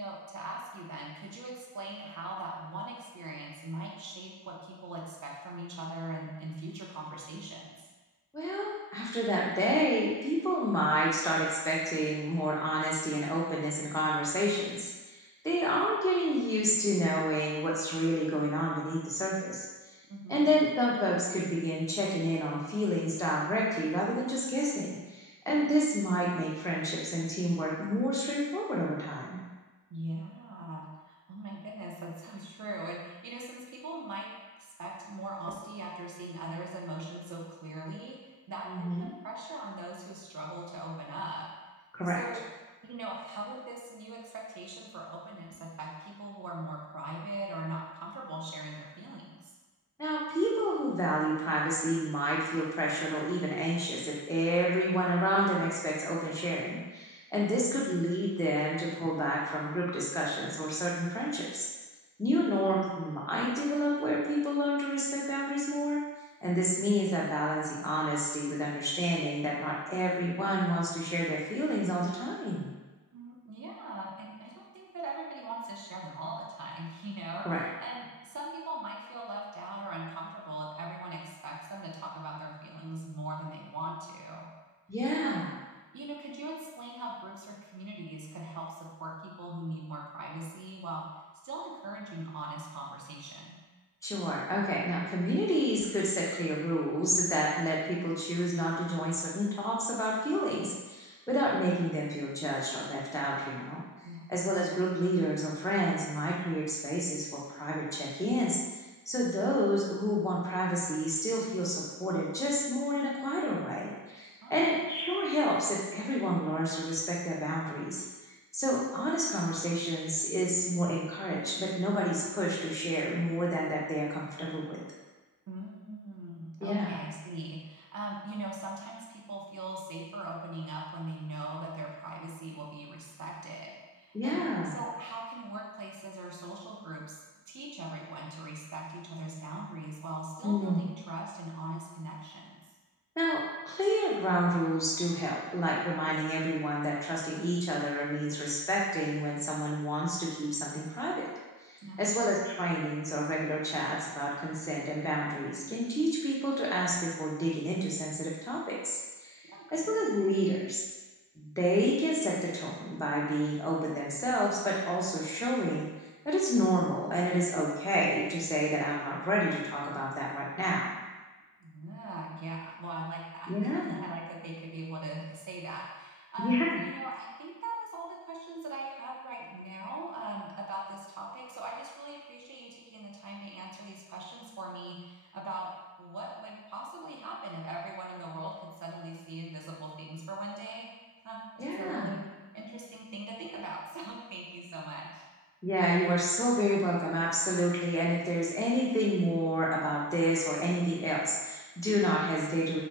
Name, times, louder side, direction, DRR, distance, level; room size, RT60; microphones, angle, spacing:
voice 1, 0.0-7.8 20.1-20.6 29.9-41.5 42.2-42.4 42.8-49.5 57.5-57.9 62.4-62.9 73.1-84.5 85.2-85.5 85.9-91.0 91.4-93.6 104.0-104.5 114.4-114.7 125.5-134.4 134.7-137.2 137.5-142.6 151.8-152.3 159.5-159.6 171.6-185.7 186.0-190.9 191.2-192.3 192.5-195.2, right 2 dB, 50° right, -2 dB, 0.6 m, -41 dB
voice 2, 8.3-19.9 20.3-29.4 38.7-39.1 41.9-42.2 50.0-61.7 62.2-66.0 66.4-72.7 77.4-77.6 84.9-85.5 94.0-103.8 104.3-118.0 118.5-124.8 126.6-126.9 134.1-134.8 140.4-140.9 143.2-151.2 151.6-160.8 161.3-171.0 173.5-174.0 176.4-176.8 191.6-192.1 195.6-202.8, equal, 10° left, -5 dB, 0.8 m, -30 dB
2.8 x 2.1 x 3.3 m, 1.2 s
cardioid pair, 45°, 38 cm